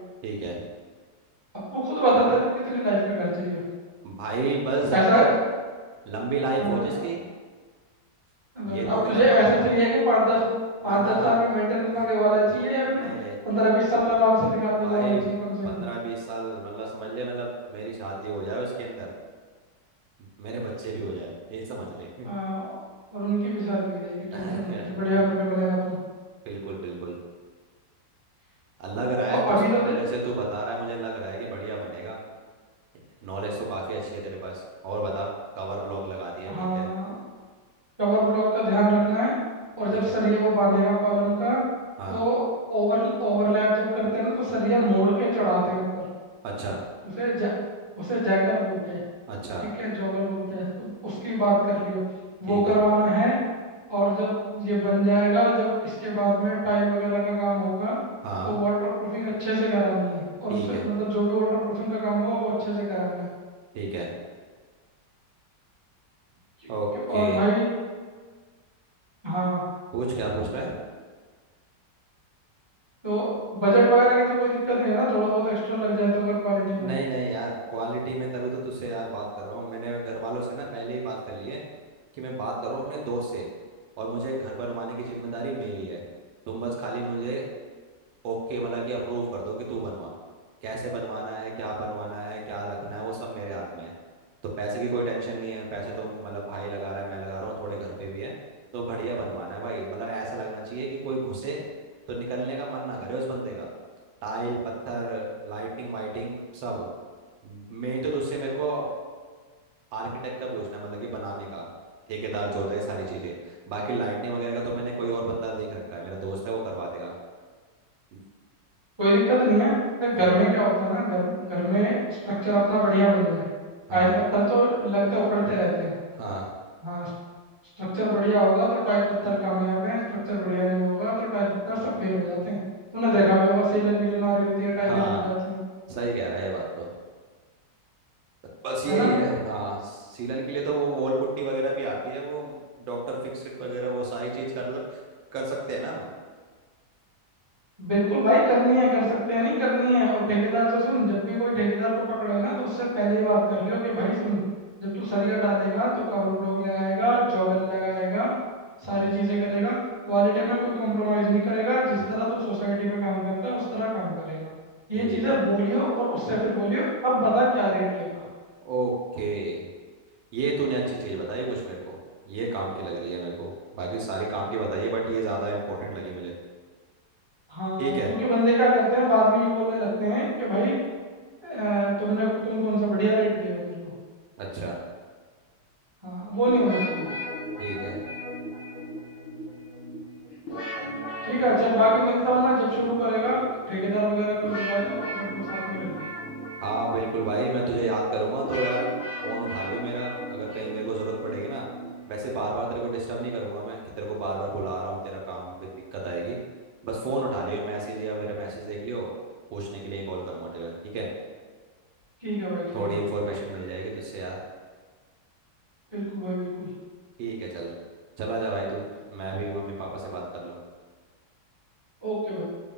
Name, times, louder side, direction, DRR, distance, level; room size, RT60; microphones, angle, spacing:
voice 1, 0.2-0.6 4.0-5.3 6.0-7.2 8.6-9.4 10.8-11.3 11.9-12.0 12.9-13.4 14.8-15.2 15.6-19.1 20.4-22.3 24.3-25.0 26.5-27.2 28.8-29.6 30.0-32.2 33.2-36.9 40.0-40.1 42.0-42.2 46.4-46.8 49.3-49.7 52.5-52.7 58.2-58.6 60.5-60.8 63.7-64.1 66.7-67.4 69.9-70.7 76.8-81.6 82.1-83.5 84.0-86.0 86.5-87.5 88.2-90.1 90.6-93.9 94.6-98.3 98.7-101.6 102.1-103.7 104.2-106.9 107.4-108.9 109.9-111.7 112.1-117.1 118.1-118.2 120.1-120.3 123.9-124.1 126.2-126.5 134.8-135.2 135.9-136.9 138.6-145.0 145.3-146.1 158.9-159.1 165.0-165.4 168.6-169.7 170.3-172.0 172.2-176.3 177.8-178.1 184.4-184.8 187.6-188.0 196.6-198.9 199.2-201.6 202.1-206.4 206.8-209.1 209.5-211.1 212.7-214.4 217.2-217.7 218.2-220.6, right 3 dB, 85° right, -1 dB, 1.4 m, -31 dB
voice 2, 1.7-3.6 4.9-5.2 6.6-6.9 8.5-10.4 10.8-13.1 13.4-15.8 22.2-22.8 23.1-25.9 29.3-29.9 36.5-37.2 38.0-39.3 39.8-41.6 42.1-42.4 42.7-46.1 47.2-47.5 48.0-49.0 49.8-52.0 52.4-53.4 53.9-58.0 58.4-63.3 67.1-67.6 69.2-69.6 73.0-76.9 119.0-119.7 120.0-123.4 123.9-125.9 126.8-127.1 127.8-130.0 130.2-132.6 132.9-135.6 138.9-139.1 147.8-154.4 154.8-158.3 158.8-159.8 160.1-164.5 164.9-168.2 177.5-180.7 181.4-183.9 186.0-187.1 191.2-193.4 193.7-196.1 212.2-213.0 215.9-216.7 222.0-222.4, right 1 dB, 20° right, -10 dB, 0.9 m, -24 dB
sound 1, 186.5-202.4, equal, 55° left, 1.1 m, -36 dB
4.0 x 2.1 x 3.6 m, 1.5 s
omnidirectional pair, 2.0 m